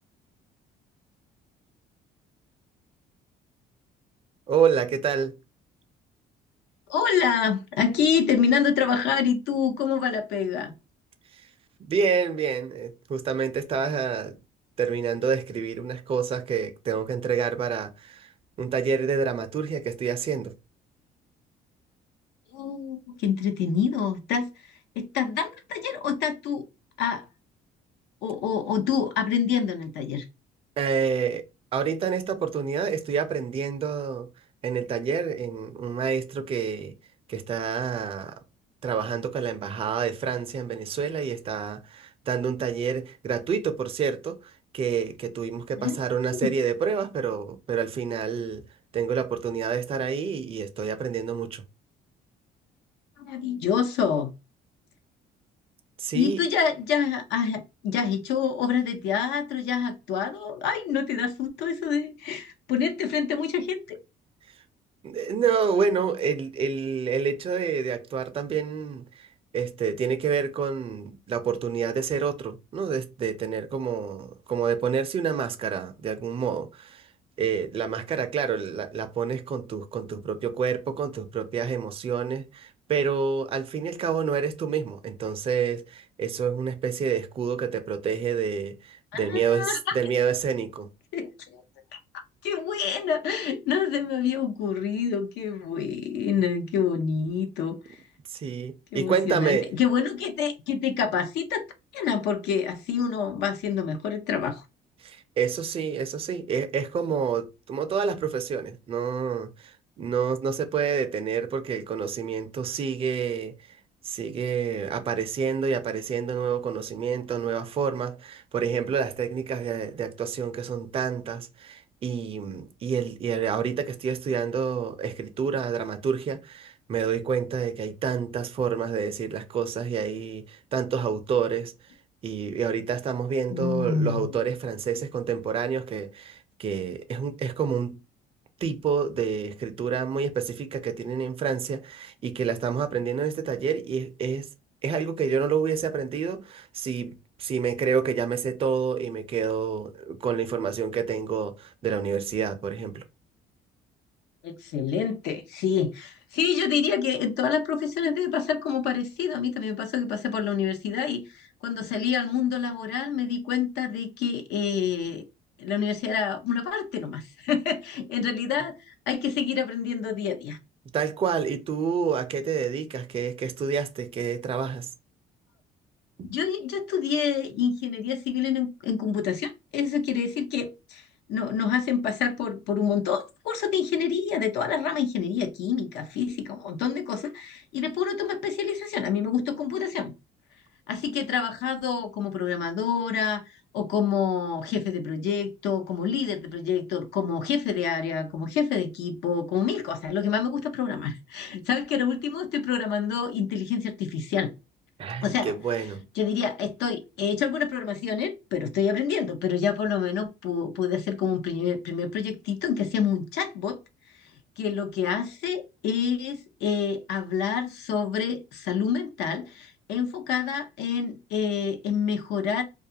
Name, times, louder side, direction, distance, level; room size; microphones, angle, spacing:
voice 1, 4.5-5.3 11.9-14.4 14.8-18.3 18.6-20.5 30.8-31.4 31.7-34.3 34.6-36.9 37.3-38.4 38.8-48.6 48.9-51.6 56.0-56.4 65.0-69.3 69.5-77.0 77.4-90.9 98.3-99.7 105.0-113.5 114.0-131.7 132.2-138.0 138.6-144.5 144.8-153.0 170.9-174.9 176.2-176.4 205.0-206.1, right 6 dB, 35° right, 0.4 m, -28 dB
voice 2, 6.9-10.7 22.5-24.5 25.0-26.6 27.0-27.2 28.2-30.2 45.8-46.0 46.3-46.5 53.2-54.3 56.1-64.0 89.1-90.0 91.1-91.6 91.9-92.0 92.4-97.8 98.9-101.6 101.9-104.6 133.5-134.4 154.4-165.2 165.6-170.6 176.3-181.0 181.3-190.1 190.9-193.4 193.7-204.5 205.2-205.5 206.2-213.8 214.6-222.6, left 7 dB, 85° left, 0.6 m, -27 dB
2.4 x 2.3 x 2.7 m
cardioid pair, 110°, 17 cm